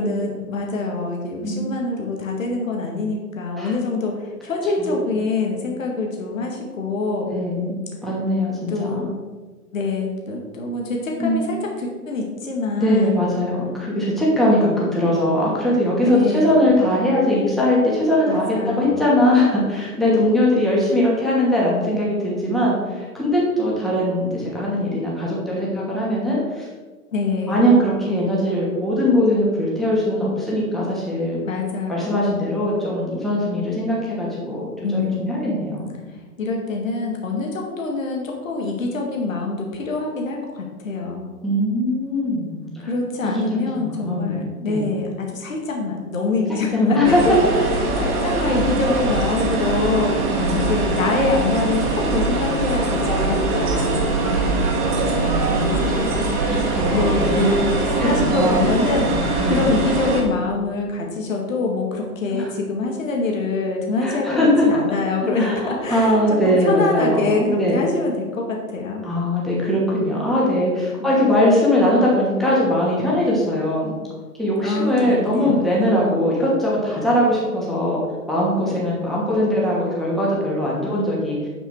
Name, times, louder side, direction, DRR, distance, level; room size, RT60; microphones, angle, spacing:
voice 1, 0.0-7.3 8.7-9.0 9.7-13.2 16.0-16.8 18.3-19.1 20.1-20.3 27.1-27.7 31.4-32.4 34.8-35.3 36.4-41.3 42.8-47.4 47.8-54.0 55.6-56.6 56.9-69.0 71.0-71.1 74.6-75.9 78.6-78.9, left 3 dB, 60° left, 0 dB, 2.3 m, -25 dB
voice 2, 7.2-9.1 11.2-11.6 12.7-26.7 27.5-31.4 31.9-34.7 34.9-36.0 41.4-42.9 43.2-43.4 43.7-44.9 46.5-47.6 47.9-48.0 50.3-50.7 54.2-55.9 56.5-57.4 58.0-58.6 59.1-59.6 62.3-62.5 64.0-64.7 65.2-67.8 69.0-74.0 74.4-78.0 78.3-81.5, left 1 dB, ahead, -6 dB, 2.5 m, -21 dB
sound 1, 47.0-60.2, right 2 dB, 40° right, 2.5 m, -22 dB
8.7 x 8.4 x 4.7 m, 1.3 s
figure-of-eight pair, 115°, 45 cm